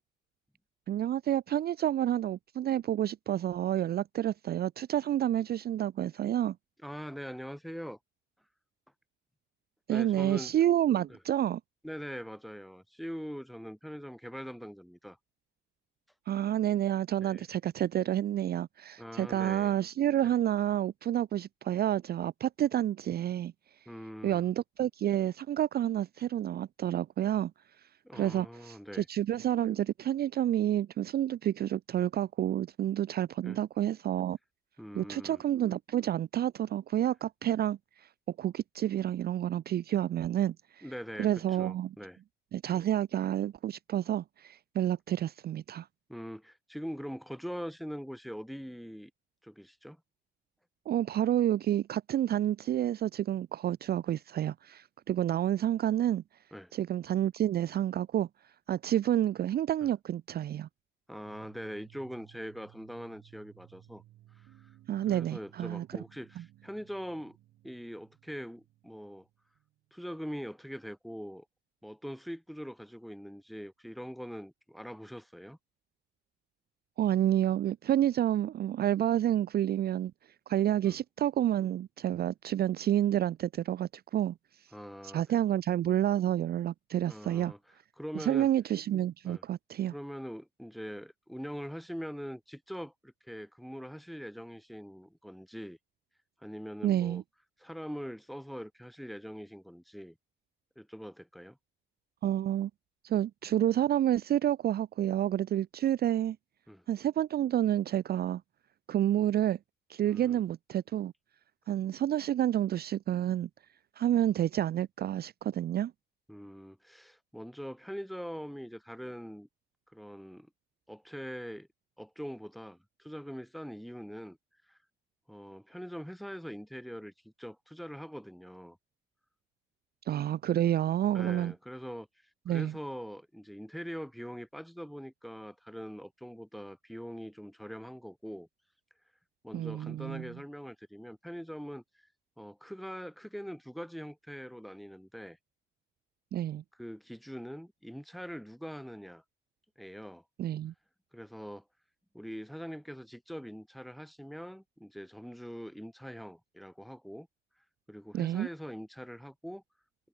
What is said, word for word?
안녕하세요. 편의점을 하나 오픈해 보고 싶어서 연락드렸어요. 투자 상담해 주신다고 해서요. 아, 네, 안녕하세요. 네, 네네, 저는, 씨유 네, 맞죠? 네네, 맞아요. 씨유, 저는 편의점 개발 담당자입니다. 아, 네네. 아, 전화도 네. 제가 제대로 했네요. 아, 네. 제가 씨유를 네. 하나 오픈하고 싶어요. 저 아파트 단지에 여기 음, 언덕배기에 상가가 하나 새로 나왔더라고요. 그래서 아, 제 네. 주변 사람들이 편의점이 좀 손도 비교적 덜 가고 돈도 잘 네. 번다고 해서 그리고 음, 투자금도 나쁘지 않다 하더라고요. 카페랑 뭐 고깃집이랑 이런 거랑 비교하면은. 네네, 그쵸. 그래서 네. 네, 자세하게 알고 싶어서 연락드렸습니다. 음, 지금 그럼 거주하시는 곳이 어디 쪽이시죠? 어, 바로 여기 같은 단지에서 지금 거주하고 있어요. 그리고 나온 상가는 네. 지금 단지 내 상가고, 아, 집은 그 네. 행당역 근처예요. 아, 네네. 이쪽은 제가 담당하는 지역이 맞아서 아, 네네. 그래서 아, 여쭤봤고, 혹시 그렇구나. 편의점이 어떻게, 뭐, 투자금이 어떻게 되고 뭐 어떤 수익 구조를 가지고 있는지 혹시 이런 거는 좀 알아보셨어요? 어, 아니요. 편의점 어, 알바생 굴리면 관리하기 음. 쉽다고만 제가 주변 지인들한테 들어가지고 아, 네. 자세한 건 잘 몰라서 연락드렸어요. 아, 그러면은 설명해 주시면 좋을 예. 것 같아요. 그러면은 이제 운영을 하시면은 직접 이렇게 근무를 하실 예정이신 건지 아니면은 네. 뭐 사람을 써서 이렇게 하실 예정이신 건지 여쭤봐도 될까요? 어, 저 주로 사람을 쓰려고 하고요. 그래도 일주일에 음. 한 세 번 정도는 제가 근무를 길게는 음. 못해도 한 서너 시간 정도씩은 하면 되지 않을까 싶거든요. 음. 먼저 편의점이 이제 다른 그런 업체 업종보다 투자금이 싼 이유는 어, 편의점 회사에서 인테리어를 직접 투자를 하거든요. 아, 그래요? 그러면, 네, 그래서 네. 그래서 이제 인테리어 비용이 빠지다 보니까 다른 업종보다 비용이 좀 저렴한 거고, 먼저 간단하게 음, 설명을 드리면 편의점은 어, 크가 크게는 두 가지 형태로 나뉘는데 네, 그 기준은 임차를 누가 하느냐예요. 네, 그래서 우리 사장님께서 직접 임차를 하시면 이제 점주 임차형이라고 하고, 그리고 네, 회사에서 임차를 하고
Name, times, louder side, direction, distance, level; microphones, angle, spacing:
voice 1, 0.9-6.6 9.9-11.6 16.3-23.5 24.2-27.5 28.1-34.4 34.9-40.8 41.2-41.9 42.5-45.9 50.9-56.2 56.7-58.3 58.7-60.7 64.9-65.9 66.4-66.5 77.0-80.1 80.5-84.7 85.0-87.5 88.2-89.9 96.8-97.2 102.2-102.7 103.0-106.4 106.9-108.4 108.9-109.6 109.9-111.1 111.7-113.5 114.0-115.9 130.1-131.5 132.5-132.7 139.5-140.3 146.3-146.6 150.4-150.7 158.1-158.5, right 11 dB, 50° right, 0.5 m, -29 dB
voice 2, 6.8-8.0 9.9-10.6 11.1-11.2 11.8-15.2 17.2-17.4 19.0-19.7 23.9-24.4 28.0-29.1 33.4-33.6 34.8-35.4 40.8-42.2 46.1-49.1 49.4-50.0 56.5-56.7 59.8-59.9 61.1-64.0 64.3-64.7 65.0-67.4 67.6-69.3 69.9-71.4 71.8-75.6 80.8-81.0 84.7-85.2 87.1-87.6 88.0-88.5 89.2-89.4 89.9-95.8 96.4-97.2 97.6-100.2 100.8-101.6 106.7-106.8 110.0-110.4 116.3-119.5 119.9-120.5 120.9-121.7 122.0-124.4 124.7-124.8 125.3-127.1 127.4-128.8 131.1-132.1 132.5-138.5 139.4-142.1 142.4-145.4 146.8-149.2 149.8-150.2 151.1-151.6 152.1-157.3 157.9-159.6, equal, ahead, 4.5 m, -43 dB
sound 1, 61.2-70.0, right 14 dB, 85° right, 3.8 m, -59 dB
cardioid pair, 90°, 20 cm